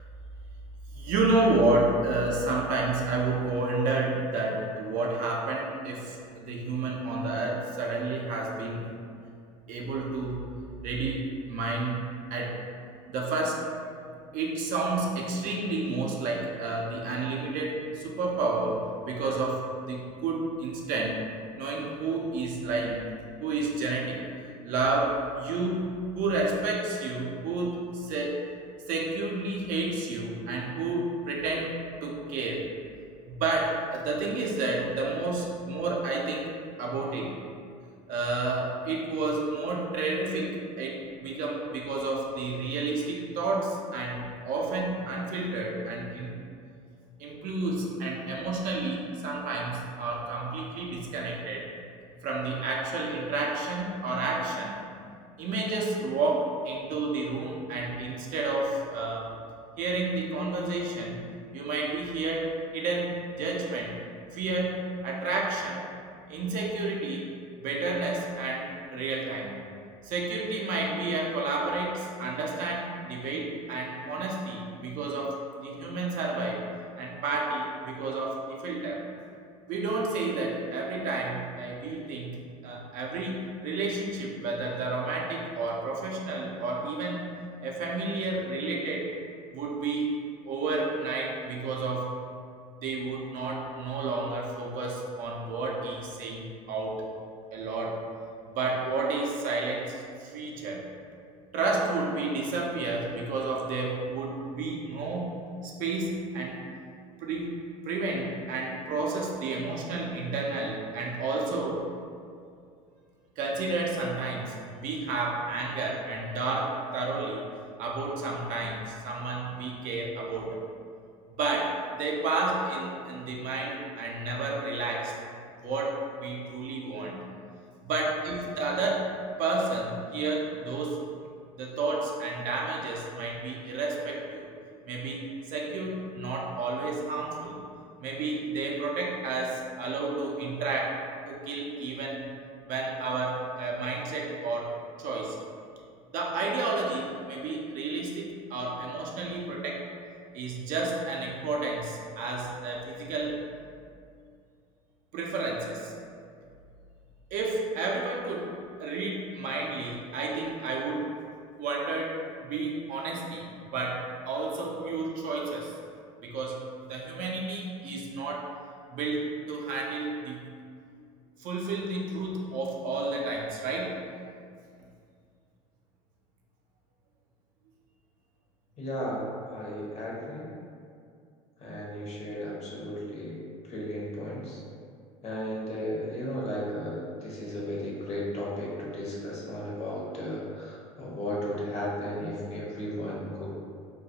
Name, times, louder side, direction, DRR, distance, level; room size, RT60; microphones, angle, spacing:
voice 1, 0.9-8.9 9.7-10.4 10.8-11.2 11.5-12.0 12.3-12.6 13.1-13.7 14.3-21.2 21.6-23.1 23.4-24.2 24.6-28.4 28.9-31.7 32.0-32.6 33.3-36.5 36.8-37.3 38.1-46.3 47.2-51.7 52.2-54.7 55.4-59.3 59.8-61.2 61.5-64.0 64.3-65.8 66.3-67.3 67.6-69.5 70.0-76.6 77.0-79.0 79.7-82.3 82.6-87.2 87.6-89.1 89.5-90.2 90.4-92.1 92.8-97.0 97.5-98.0 98.5-100.8 101.5-105.3 105.6-106.6 107.2-107.6 107.8-111.8 113.4-117.4 117.8-120.6 121.4-125.2 125.6-127.2 127.8-129.1 129.4-131.0 131.6-134.5 134.9-137.6 138.0-142.2 142.7-144.7 145.0-145.3 146.1-149.8 150.3-153.4 155.1-155.9 157.3-158.5 158.8-161.1 161.6-163.4 163.7-165.7 166.2-166.6 166.9-168.5 168.9-170.4 171.4-174.0, right 3 dB, 50° right, -2 dB, 0.4 m, -31 dB
voice 2, 178.8-180.5 181.6-183.4 183.7-184.6 185.2-193.5, equal, 35° left, -4 dB, 0.8 m, -35 dB
2.3 x 2.3 x 2.7 m, 2.3 s
hypercardioid pair, 70°, 18 cm